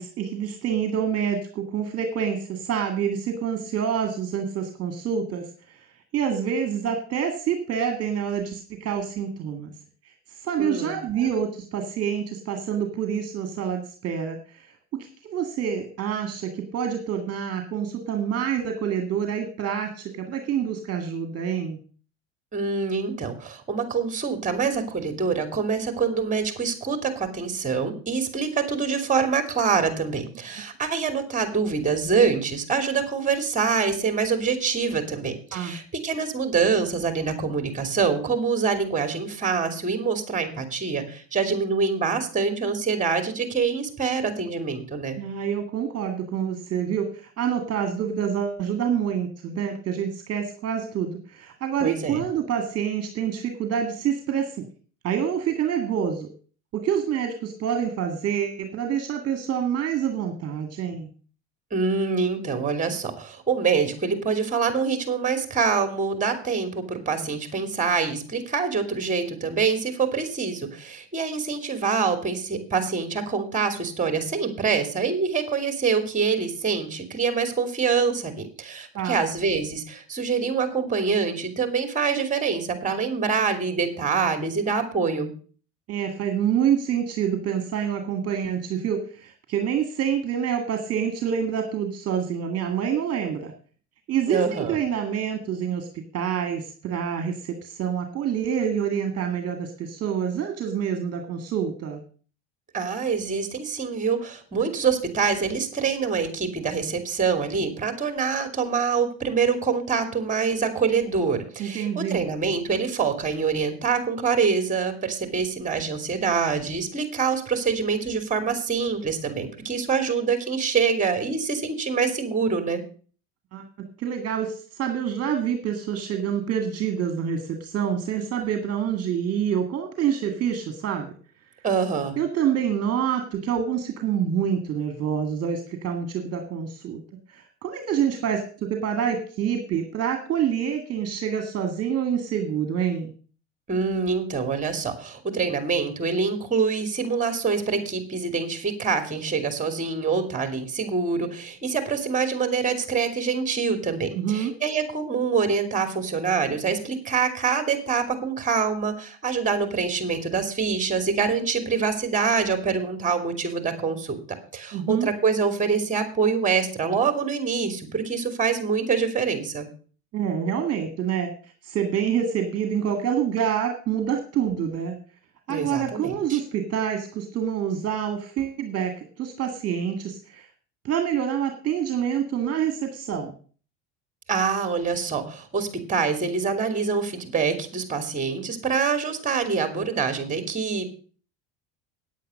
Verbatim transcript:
eles têm ido ao médico com frequência, sabe? Eles ficam ansiosos antes das consultas e às vezes até se perdem na hora de explicar os sintomas. Sabe, eu já Hum. vi outros pacientes passando por isso na sala de espera. O que que você acha que pode tornar a consulta mais acolhedora e prática para quem busca ajuda, hein? Hum, então, uma consulta mais acolhedora começa quando o médico escuta com atenção e explica tudo de forma clara também. Aí, anotar dúvidas antes ajuda a conversar e ser mais objetiva também. Ah, Pequenas mudanças ali na comunicação, como usar linguagem fácil e mostrar empatia, já diminuem bastante a ansiedade de quem espera atendimento, né? ah, eu concordo com você, viu? Anotar as dúvidas ajuda muito, né? Porque a gente esquece quase tudo. Agora, e Pois é. quando o paciente tem dificuldade de se expressar? Aí ou fica nervoso. O que os médicos podem fazer para deixar a pessoa mais à vontade, hein? Hum, então, olha só. O médico, ele pode falar num ritmo mais calmo, dar tempo para o paciente pensar e explicar de outro jeito também, se for preciso. E aí incentivar o pensi- paciente a contar a sua história sem pressa e reconhecer o que ele sente, cria mais confiança ali. Porque Tá. às vezes, sugerir um acompanhante também faz diferença para lembrar ali detalhes e dar apoio. É, faz muito sentido pensar em um acompanhante, viu? Porque nem sempre, né, o paciente lembra tudo sozinho. A minha mãe não lembra. Existem Aham. treinamentos em hospitais para a recepção acolher e orientar melhor as pessoas antes mesmo da consulta? Ah, existem sim, viu? Muitos hospitais, eles treinam a equipe da recepção ali para tornar, tomar o primeiro contato mais acolhedor. O Entendi. treinamento, ele foca em orientar com clareza, perceber sinais de ansiedade, explicar os procedimentos de forma simples também, porque isso ajuda quem chega e se sentir mais seguro, né? Ah, que legal. Sabe, eu já vi pessoas chegando perdidas na recepção, sem saber para onde ir ou como preencher ficha, sabe? Aham. Eu também noto que alguns ficam muito nervosos ao explicar o motivo da consulta. Como é que a gente faz para preparar a equipe para acolher quem chega sozinho ou inseguro, hein? Hum, então, olha só. O treinamento, ele inclui simulações para equipes identificar quem chega sozinho ou tá ali inseguro e se aproximar de maneira discreta e gentil também. Uhum. E aí é comum orientar funcionários a explicar cada etapa com calma, ajudar no preenchimento das fichas e garantir privacidade ao perguntar o motivo da consulta. Outra Uhum. coisa é oferecer apoio extra logo no início, porque isso faz muita diferença. É, realmente, né? Ser bem recebido em qualquer lugar muda tudo, né? Agora, como os Exatamente. hospitais costumam usar o feedback dos pacientes para melhorar o atendimento na recepção? Ah, olha só, hospitais, eles analisam o feedback dos pacientes para ajustar ali a abordagem da equipe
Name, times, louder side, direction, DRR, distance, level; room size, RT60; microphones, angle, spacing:
voice 1, 0.0-5.8 6.1-9.7 10.3-21.8 35.5-35.8 45.2-54.7 55.0-56.3 56.7-61.1 79.0-79.2 85.9-93.5 94.1-95.9 96.1-102.0 111.6-112.2 123.5-123.6 124.0-131.1 132.2-137.0 137.3-143.1 154.2-154.5 164.7-165.1 170.1-171.3 171.6-175.0 175.5-180.5 180.8-183.3, right 8 dB, 45° right, 6 dB, 1.9 m, -27 dB
voice 2, 10.6-11.3 22.5-45.2 51.8-52.2 61.7-85.3 94.3-94.8 102.7-122.8 131.6-132.2 143.7-169.7 175.5-176.4 184.3-190.9, right 5 dB, 20° right, 8 dB, 2.9 m, -25 dB
9.3 x 8.5 x 6.4 m, 0.41 s
supercardioid pair, 105°, 35 cm